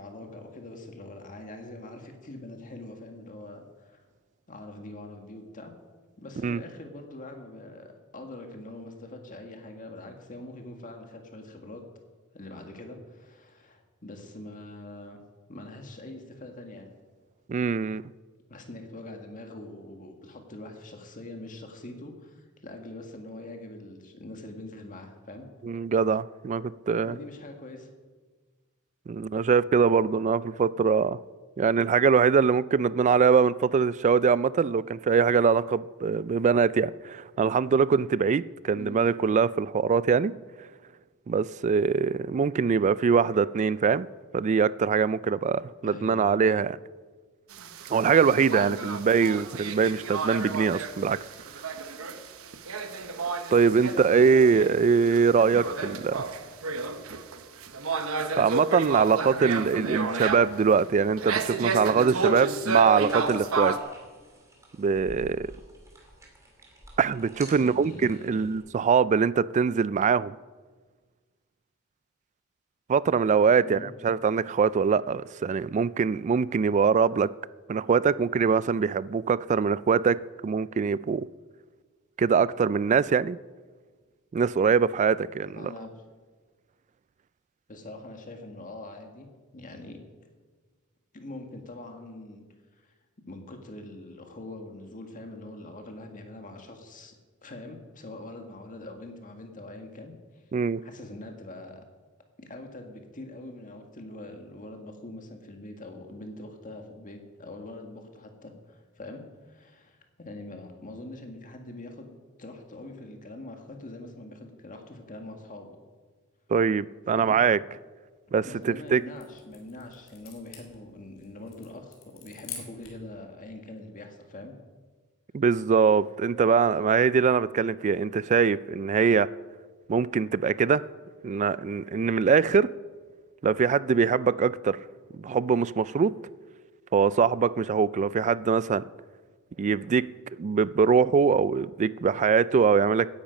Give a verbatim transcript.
علاقة او كده، بس اللي هو عادي عايز يبقى عارف كتير بنات حلوة، فاهم اللي هو اعرف دي واعرف دي وبتاع. بس في امم الاخر برضو الواحد بيبقى ادرك ان هو ما استفادش اي حاجة، بالعكس هو ممكن يكون فعلا خد شوية خبرات اللي بعد كده، بس ما ما لهاش اي استفادة تانية يعني. امم بس انك توجع دماغ وبتحط الواحد في شخصية مش شخصيته، لأجل بس ان هو يعجب ال- الناس اللي بينزل معاها، فاهم؟ جدع. ما كنت فدي مش حاجة كويسة. انا شايف كده برضو ان انا في الفترة، يعني الحاجة الوحيدة اللي ممكن ندمان عليها بقى من فترة الشقاوة دي عامة لو كان في أي حاجة لها علاقة ب- ببنات يعني. أنا الحمد لله كنت بعيد، كان مم. دماغي كلها في الحوارات يعني. بس آه، ممكن يبقى في واحدة اتنين فاهم. فدي أكتر حاجة ممكن أبقى ندمان ايوه ايوه. عليها يعني. هو الحاجة الوحيدة يعني، في الباقي في الباقي مش ندمان بجنيه أصلا، بالعكس. طيب أنت إيه إيه رأيك في ال في عامة علاقات ال ال الشباب دلوقتي؟ يعني أنت بتشوف مثلا علاقات الشباب مع علاقات الإخوات، ب... بتشوف ان ممكن الصحاب اللي انت بتنزل معاهم فترة من الاوقات، يعني مش عارف انت عندك اخوات ولا لا، بس يعني ممكن ممكن يبقى اقرب لك من اخواتك، ممكن يبقى مثلا بيحبوك اكتر من اخواتك، ممكن يبقوا كده اكتر من ناس يعني، ناس قريبة في حياتك يعني. لا. انا بصراحة انا شايف انه اه عادي يعني. ممكن طبعا من كتر الأخوة والنزول، فاهم اللي هو العلاقة اللي الواحد بيعملها مع شخص، فاهم، سواء ولد مع ولد أو بنت مع بنت أو أيا كان، امم حاسس إنها بتبقى أوتد بكتير قوي من علاقة الو- الولد بأخوه مثلا في البيت، أو البنت بأختها في البيت، أو الولد بأخته حتى، فاهم؟ يعني ما ما أظنش إن في حد بياخد راحته قوي في الكلام مع إخواته زي مثلا ما بياخد راحته في الكلام مع أصحابه، طيب انا فاهم؟ معاك، بس بس ده ما تفتكر. يمنعش ما يمنعش إن هما بيحبوا إن إن برضه الأخ بيحب أخوه كده كده أيا كان اللي بيحصل، فاهم؟ بالظبط. انت بقى، ما هي دي اللي انا بتكلم فيها. انت شايف ان هي ممكن تبقى كده، ان ان إن من الاخر لو في حد بيحبك اكتر بحب مش مشروط فهو صاحبك مش اخوك. لو في حد مثلا يفديك ب- بروحه او يفديك بحياته او يعملك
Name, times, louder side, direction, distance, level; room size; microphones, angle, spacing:
voice 1, 0.0-4.0 4.5-5.7 6.2-11.8 12.3-15.2 15.5-16.9 18.5-25.5 27.0-27.9 38.7-39.1 45.8-46.4 48.6-48.9 53.8-54.1 67.6-68.4 73.6-73.9 85.3-85.9 87.7-89.3 89.5-90.0 91.1-92.4 92.8-92.9 93.3-97.1 97.4-100.2 100.8-101.8 102.4-112.1 112.4-115.8 117.1-117.4 118.4-124.5, left 2 dB, 40° left, 1.7 m, -43 dB
voice 2, 17.5-18.0 25.6-27.1 29.1-31.2 31.6-40.3 41.3-44.1 44.3-46.8 47.9-51.2 53.5-56.3 58.4-63.7 64.8-65.5 67.0-70.4 72.9-77.3 77.7-81.3 82.2-83.4 84.3-85.6 100.5-100.8 116.5-117.6 118.3-119.0 125.3-129.3 129.9-130.8 131.2-132.7 133.4-134.8 135.1-136.1 136.9-138.8 139.6-140.1 140.4-143.1, right 6 dB, 35° right, 0.3 m, -23 dB
sound 1, 47.5-63.8, right 4 dB, 80° right, 1.0 m, -31 dB
sound 2, 62.9-68.6, right 1 dB, 15° right, 2.9 m, -49 dB
sound 3, 118.4-123.1, left 7 dB, 70° left, 3.0 m, -47 dB
16.0 x 10.5 x 5.2 m
head